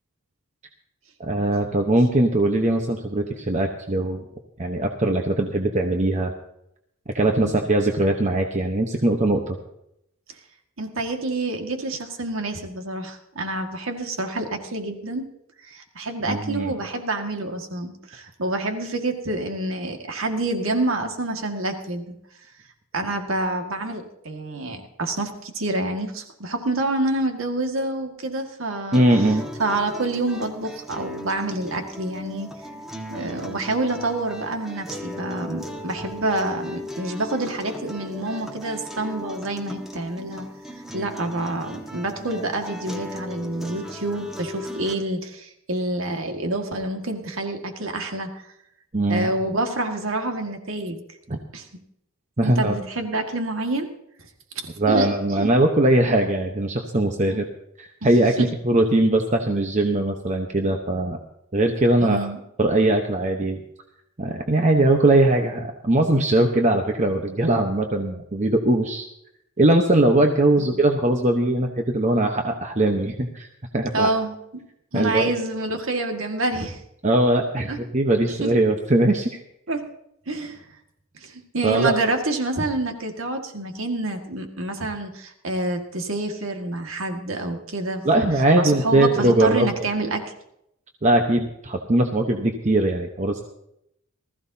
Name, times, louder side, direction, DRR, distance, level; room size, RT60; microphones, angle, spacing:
voice 1, 1.2-4.2 4.6-6.3 7.1-9.6 16.3-16.7 28.9-29.5 48.9-49.3 51.3-51.4 52.4-52.7 54.8-57.4 57.8-61.2 61.5-62.3 62.6-63.6 64.2-69.0 69.6-73.5 73.7-74.1 74.9-75.3 77.0-79.4 81.6-81.9 88.0-89.7 91.0-93.4, right 1 dB, 35° right, 3 dB, 1.0 m, -20 dB
voice 2, 10.8-15.3 15.7-22.1 22.9-29.0 29.6-32.5 33.1-40.5 40.9-48.3 49.1-51.0 51.5-51.7 52.4-53.9 54.6-55.1 55.4-55.5 57.3-57.4 58.4-58.5 62.0-62.4 70.6-70.7 73.9-74.3 74.9-76.8 77.7-77.8 78.4-78.5 79.7-79.8 80.3-80.6 81.1-88.3 88.5-90.3, right 2 dB, 75° right, 4 dB, 1.9 m, -27 dB
sound 1, 28.9-44.9, left 1 dB, ahead, 1.4 m, -37 dB
19.5 x 14.5 x 2.8 m, 0.77 s
head